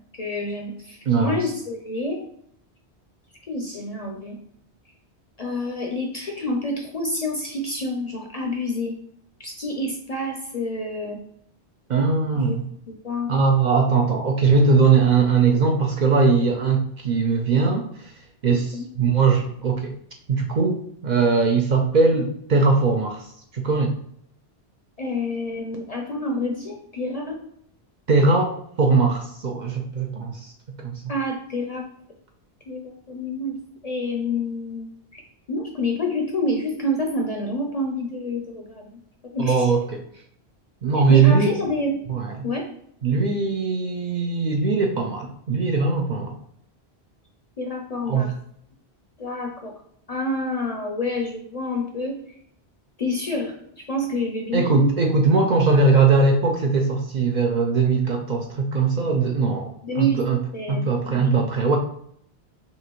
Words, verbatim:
que j'aime. Moi, Ouais. je dirais. Qu'est-ce que je dirais en vrai? Euh, les trucs un peu trop science-fiction, genre abusé. Tout ce qui est espace, euh, je Ah, sais pas. ah, attends, attends. Ok, je vais te donner un, un exemple parce que là, il y a un qui me vient. Et c- moi, je... ok. Du coup, euh, il s'appelle Terraformars. Tu connais? Euh, attends, on redit, Terra. Terraformars. Oh, je, je pense, un truc comme ça. Ah, Terra. Terraforming Mars. Et, euh, non, je connais pas du tout, mais juste comme ça, ça me donne vraiment pas envie de, de regarder. Je sais pas comment c'est. Ok. Non, mais Mais après, lui, j'aurais. ouais. Ouais, Lui, lui, il est pas mal. Lui, il est vraiment pas mal. Terraform En- Mars. D'accord. Ah, ouais, je vois un peu. T'es sûr? Je pense que je vais bien Écoute, aimer. écoute, moi, quand j'avais regardé à l'époque, c'était sorti vers deux mille quatorze, truc comme ça. de- Non, un peu, un peu, un peu deux mille seize. après, un peu après. Ouais.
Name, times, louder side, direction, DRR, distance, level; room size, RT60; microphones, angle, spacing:
voice 1, 0.1-2.2 3.5-4.4 5.4-9.0 9.4-11.2 12.3-12.6 12.9-13.3 14.1-14.2 18.5-18.9 25.0-27.4 31.1-31.8 32.7-33.6 33.8-35.2 35.5-39.0 39.3-39.7 40.9-42.0 42.4-42.7 47.6-48.3 49.2-49.7 50.1-52.2 53.0-54.9 59.8-60.2 60.5-61.4, left 1 dB, 50° left, 2 dB, 0.5 m, -28 dB
voice 2, 1.1-1.4 11.9-12.6 13.3-18.1 18.4-18.7 19.0-19.9 20.3-20.8 21.0-23.9 28.1-30.5 30.8-31.0 39.4-40.0 40.8-41.5 42.1-42.5 43.0-46.3 48.1-48.3 54.5-60.4 60.7-61.8, right 4 dB, 55° right, 2 dB, 0.5 m, -20 dB
5.5 x 2.5 x 2.9 m, 0.69 s
omnidirectional pair, 1.1 m